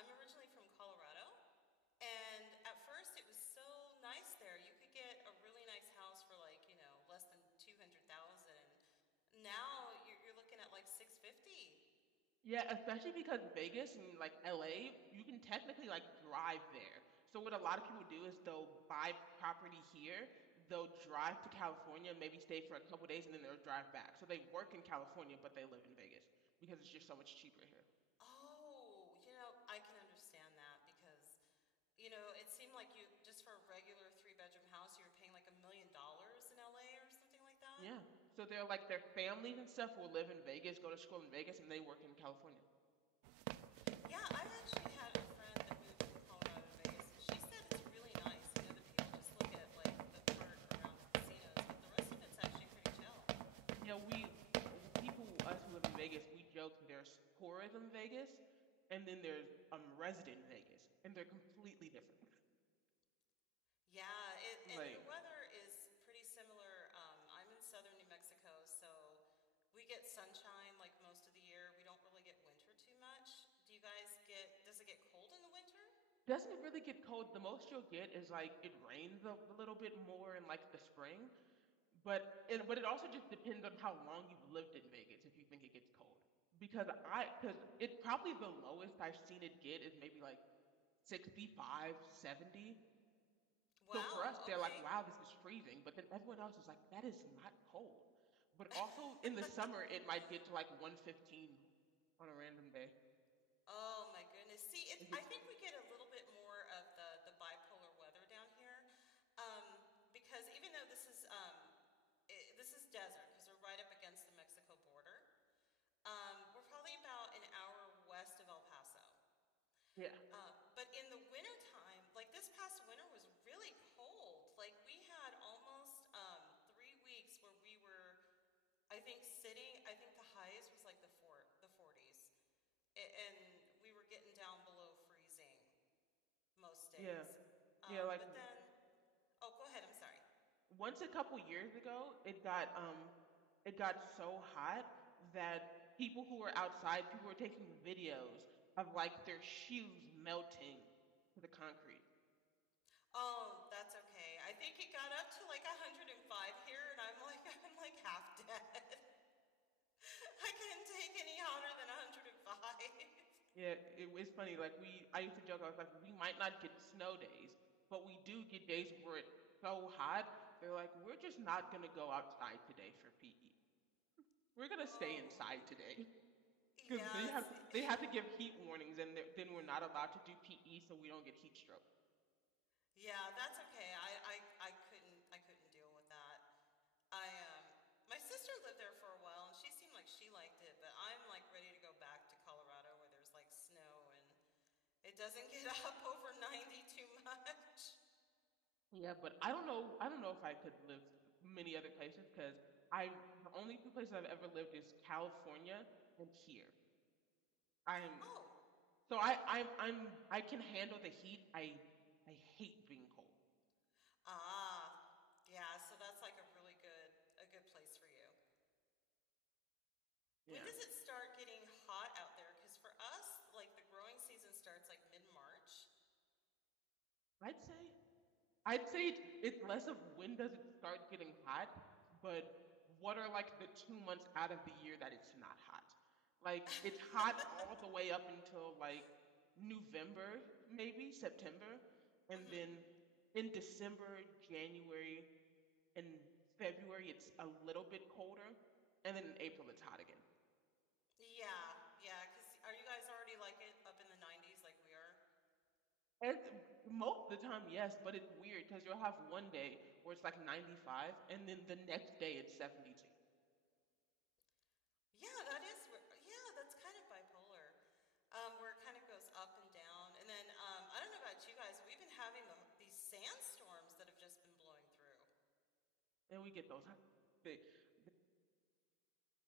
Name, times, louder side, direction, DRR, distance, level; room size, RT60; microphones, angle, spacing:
voice 1, 0.0-1.4 2.0-9.0 9.3-11.8 28.2-31.2 32.0-37.9 43.8-53.3 63.9-69.2 69.7-75.9 93.8-94.8 98.7-99.0 103.7-109.8 110.1-111.7 112.3-115.2 116.0-119.1 119.8-120.0 120.3-128.1 128.9-130.9 131.2-132.3 133.0-135.6 136.6-137.2 137.8-138.7 139.4-140.2 152.9-159.0 160.0-163.1 174.8-175.4 176.7-177.3 177.7-177.9 183.0-186.4 187.1-187.7 188.1-194.3 195.0-198.0 208.2-208.5 214.0-214.9 215.5-217.1 217.4-218.3 220.5-225.9 236.7-236.9 238.9-239.1 242.3-242.6 251.2-255.1 265.1-267.7 268.3-275.2, left 8 dB, 40° left, 10 dB, 3.4 m, -57 dB
voice 2, 12.4-17.0 17.3-20.3 20.6-26.2 26.6-27.8 37.8-38.0 38.4-42.6 53.8-54.4 54.7-58.4 58.9-60.8 61.0-62.0 64.7-65.0 76.3-81.3 82.0-82.2 82.5-85.7 85.9-86.1 86.5-90.4 91.1-92.7 93.9-98.0 98.5-101.6 102.2-102.9 120.0-120.2 137.0-137.3 137.9-138.4 140.7-143.1 143.6-144.8 145.2-145.6 146.0-148.4 148.8-150.9 151.5-152.0 163.5-167.5 167.9-169.2 169.6-170.2 170.6-173.3 174.6-176.0 176.9-177.4 177.7-181.8 198.9-201.0 201.4-202.5 202.9-205.8 206.2-206.7 207.9-208.2 209.1-211.8 212.3-213.3 220.5-220.7 227.4-227.9 228.6-229.1 229.4-231.7 232.1-232.4 232.9-235.8 236.4-236.6 237.0-239.0 239.6-241.8 242.3-242.8 243.3-245.2 245.9-246.3 246.6-248.5 249.0-250.2 256.2-259.8 260.0-263.1 276.3-277.0 277.4-278.1, right 9 dB, 40° right, 7 dB, 1.6 m, -49 dB
sound 1, 43.3-56.2, right 16 dB, 65° right, 0.8 m, -47 dB
27.5 x 17.5 x 9.4 m, 2.1 s
supercardioid pair, 125°, 0 cm